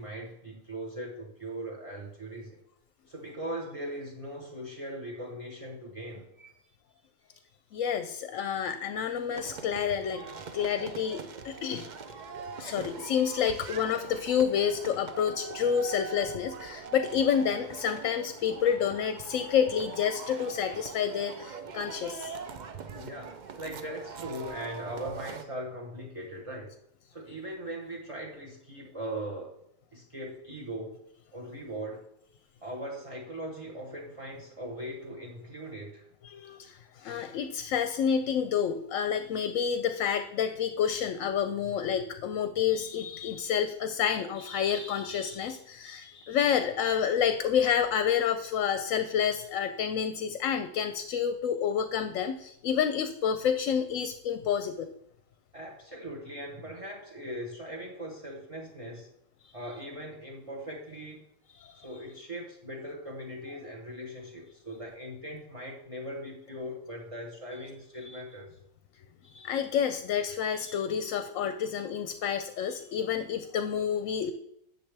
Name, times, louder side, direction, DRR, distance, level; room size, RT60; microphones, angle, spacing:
voice 1, 0.0-2.6 3.1-6.3 22.8-26.7 27.1-29.5 29.9-31.0 31.3-32.0 32.6-36.0 55.5-59.1 59.5-61.2 61.7-68.6, right 1 dB, 25° right, 0 dB, 1.0 m, -40 dB
voice 2, 7.7-12.2 12.6-22.4 36.2-54.9 61.5-61.9 67.5-67.6 68.0-68.2 69.2-74.3, left 8 dB, 70° left, 9 dB, 0.9 m, -29 dB
sound 1, 9.3-25.4, right 5 dB, 65° right, 0.4 m, -42 dB
10.5 x 6.6 x 3.4 m, 0.78 s
omnidirectional pair, 1.6 m